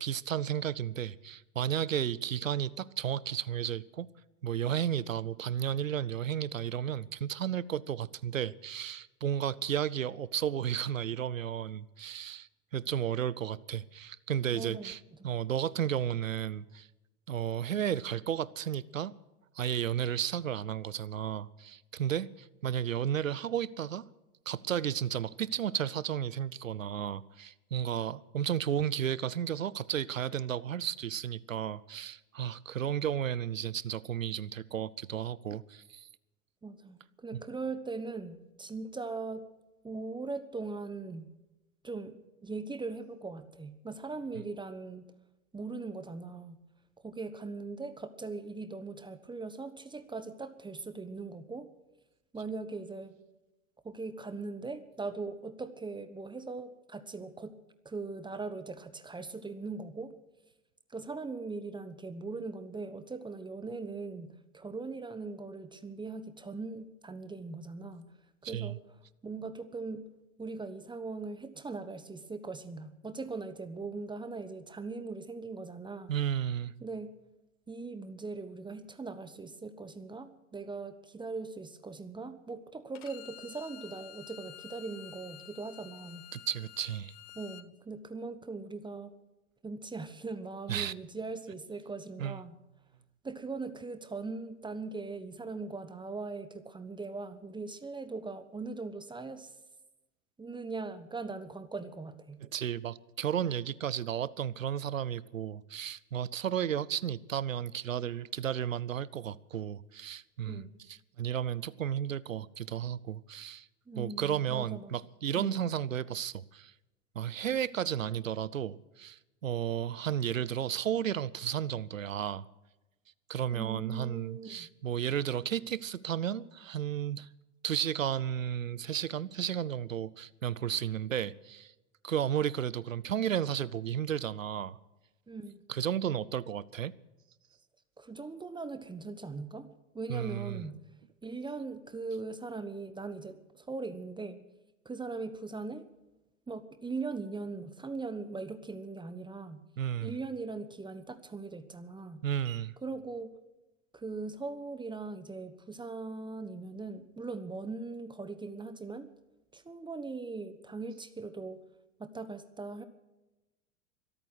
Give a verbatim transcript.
비슷한 생각인데 만약에 이 기간이 딱 정확히 정해져 있고 뭐 여행이다 뭐 반년, 일 년 여행이다 이러면 괜찮을 것도 같은데 뭔가 기약이 없어 보이거나 이러면 좀 어려울 것 같아. 근데 이제 어, 어, 너 같은 경우는 어, 해외에 갈 것 같으니까 아예 연애를 시작을 안 한 거잖아. 근데 만약에 연애를 하고 있다가 갑자기 진짜 막 피치 못할 사정이 생기거나 뭔가 엄청 좋은 기회가 생겨서 갑자기 가야 된다고 할 수도 있으니까 아, 그런 경우에는 이제 진짜 고민이 좀 될 것 같기도 하고. 맞아. 근데 그럴 때는 진짜 오랫동안 좀 얘기를 해볼 것 같아. 그러니까 사람 음, 일이란 모르는 거잖아. 거기에 갔는데 갑자기 일이 너무 잘 풀려서 취직까지 딱 될 수도 있는 거고, 만약에 이제 거기 갔는데 나도 어떻게 뭐 해서 같이 뭐 그 나라로 이제 같이 갈 수도 있는 거고, 그 사람 일이란 게 모르는 건데 어쨌거나 연애는 결혼이라는 거를 준비하기 전 단계인 거잖아. 그래서 그치. 뭔가 조금 우리가 이 상황을 헤쳐나갈 수 있을 것인가. 어쨌거나 이제 뭔가 하나 이제 장애물이 생긴 거잖아. 음, 근데 이 문제를 우리가 헤쳐나갈 수 있을 것인가? 내가 기다릴 수 있을 것인가? 뭐 또 그렇게 되면 또 그 사람도 날 어쨌거나 기다리는 거기도 하잖아. 그치, 그치. 어, 근데 그만큼 우리가 변치 않는 마음을 유지할 수 있을 음, 것인가? 근데 그거는 그 전 단계에 이 사람과 나와의 그 관계와 우리의 신뢰도가 어느 정도 쌓였느냐가 나는 관건일 것 같아. 그치. 막 결혼 얘기까지 나왔던 그런 사람이고, 뭐 서로에게 확신이 있다면 기다릴, 기다릴 만도 할 것 같고, 음, 음, 아니라면 조금 힘들 것 같기도 하고. 뭐, 음, 맞아, 그러면 맞아. 막 이런 음, 상상도 해봤어. 막 해외까진 아니더라도, 어, 한 예를 들어 서울이랑 부산 정도야. 그러면 한, 음, 뭐 예를 들어 케이티엑스 타면 한 두 시간, 세 시간? 세 시간 정도면 볼 수 있는데, 그 아무리 그래도 그럼 평일에는 사실 보기 힘들잖아. 음. 그 정도는 어떨 것 같아? 그 정도면은 괜찮지 않을까? 음, 왜냐면 일 년 그 사람이 난 이제 서울에 있는데 그 사람이 부산에 막 일 년, 이 년, 삼 년 막 이렇게 있는 게 아니라 음, 일 년이라는 기간이 딱 정해져 있잖아. 음, 그러고 그 서울이랑 이제 부산이면은 물론 먼 거리기는 하지만 충분히 당일치기로도 왔다 갔다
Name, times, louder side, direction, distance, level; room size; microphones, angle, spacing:
voice 1, 0.0-4.1 4.4-16.9 17.3-19.1 19.5-24.1 24.5-36.1 37.3-37.4 68.4-68.8 76.1-76.7 86.3-87.1 90.7-90.9 92.2-92.4 102.4-110.6 111.2-113.7 114.0-116.7 117.2-122.4 123.3-127.3 127.6-131.7 132.0-134.8 135.7-136.9 140.1-140.6 149.8-150.1 152.2-152.7, right 9 dB, 85° right, 0.7 m, -33 dB
voice 2, 14.5-14.9 15.2-15.3 36.6-39.4 39.8-41.3 41.8-45.1 45.5-46.6 47.0-51.7 52.3-53.2 53.8-57.5 57.8-60.1 60.9-68.1 68.4-68.7 69.2-70.0 70.4-76.1 76.8-77.1 77.7-86.2 87.3-89.1 89.6-92.6 93.2-99.5 100.4-102.4 110.5-110.7 113.9-114.9 115.4-115.6 123.5-124.7 135.3-135.6 138.0-139.7 139.9-140.8 141.2-144.4 144.8-145.9 146.5-149.6 150.0-152.2 152.8-153.3 153.9-159.1 159.5-161.6 162.0-162.8, right 3 dB, 10° right, 1.2 m, -40 dB
Bowed string instrument, 82.9-87.7, left 13 dB, 50° left, 1.1 m, -50 dB
24.0 x 8.9 x 6.3 m
hypercardioid pair, 90°, 38 cm